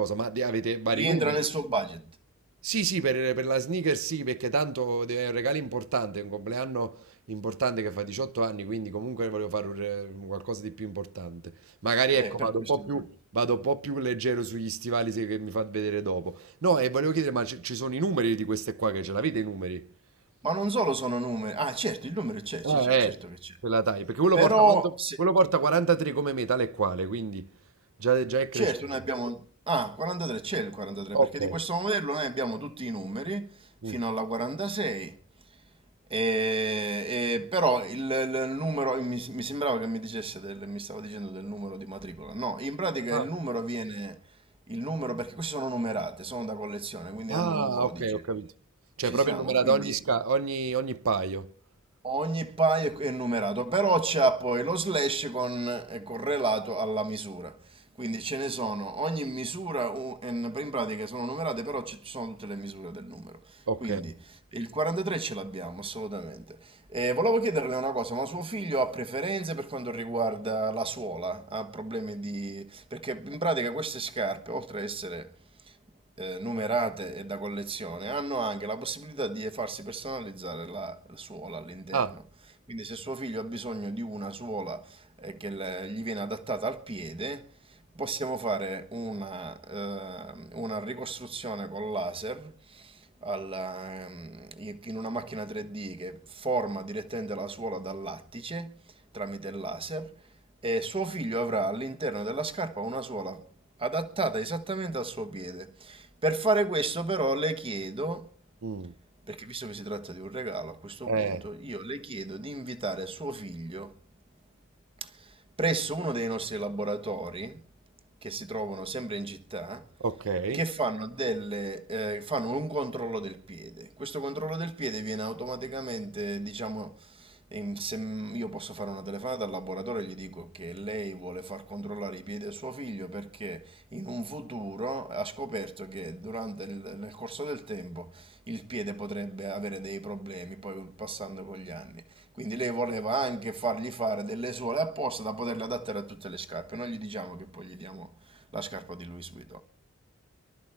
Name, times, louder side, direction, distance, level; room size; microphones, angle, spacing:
voice 1, 0.0-1.4 2.6-7.0 7.3-11.4 11.8-19.9 22.6-23.2 23.6-24.8 25.2-27.5 28.0-28.7 31.1-31.6 33.8-34.0 43.1-43.2 47.3-48.5 49.0-51.5 63.7-64.0 81.9-82.2 108.6-108.9 111.1-111.5 120.0-120.6, right 5 dB, 70° right, 0.7 m, -27 dB
voice 2, 0.9-2.1 12.2-12.5 12.8-12.9 20.4-23.1 24.3-25.2 28.5-35.2 36.1-44.2 44.7-48.0 49.0-50.0 52.0-64.1 64.5-75.3 75.7-75.8 76.2-82.0 82.7-98.8 99.1-100.1 100.6-103.5 103.8-108.3 109.3-113.9 115.0-117.6 118.2-119.8 120.5-149.6, right 2 dB, 25° right, 1.3 m, -32 dB
24.0 x 13.0 x 3.5 m
head